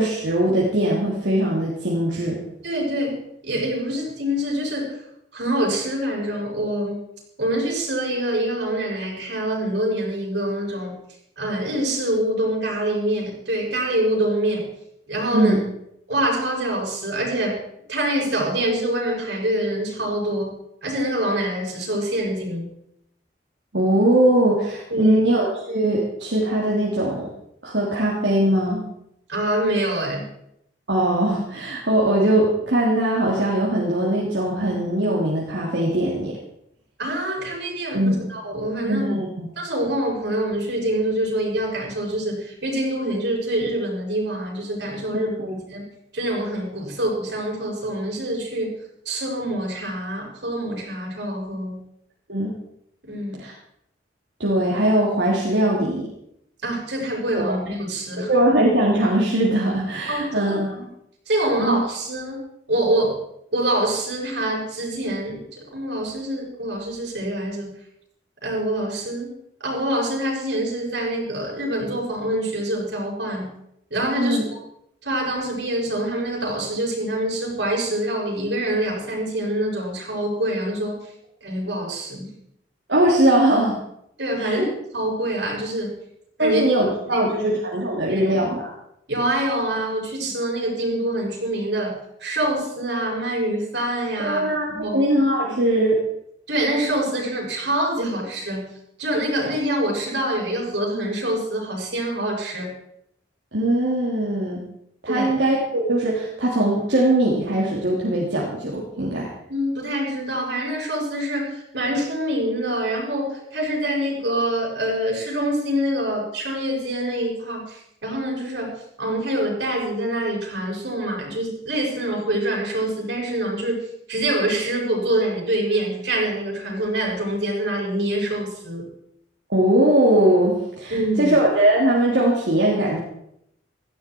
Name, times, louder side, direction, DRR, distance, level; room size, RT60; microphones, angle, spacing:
voice 1, 0.0-2.4 15.3-15.6 23.7-27.3 27.6-28.8 30.9-36.4 37.9-38.1 38.8-39.5 45.4-45.5 52.3-52.5 53.4-53.5 54.4-56.1 57.4-57.6 58.2-60.7 61.6-61.8 74.2-74.4 82.9-83.8 84.4-84.6 86.4-88.7 94.2-96.0 103.5-104.6 105.0-109.3 129.5-133.0, right 1 dB, 90° right, -4 dB, 3.3 m, -20 dB
voice 2, 2.6-3.2 3.4-5.0 5.3-7.0 7.4-11.0 11.4-14.7 15.1-15.6 16.1-17.6 17.9-20.5 20.8-22.7 24.9-25.2 29.3-30.3 37.0-39.1 39.6-45.8 46.1-48.8 49.0-51.8 53.0-53.4 56.6-58.3 60.1-60.8 61.3-62.4 62.7-63.2 63.5-65.4 65.7-67.7 68.4-69.3 69.6-73.5 73.9-74.4 75.0-81.0 81.4-82.3 84.2-84.6 84.9-86.0 86.4-86.6 87.1-87.4 88.1-88.3 89.1-95.0 96.5-98.7 99.0-102.7 105.0-105.3 109.5-123.8 124.1-128.9 130.9-131.4, right 1 dB, 70° right, -2 dB, 6.8 m, -25 dB
17.5 x 14.5 x 4.6 m, 0.75 s
head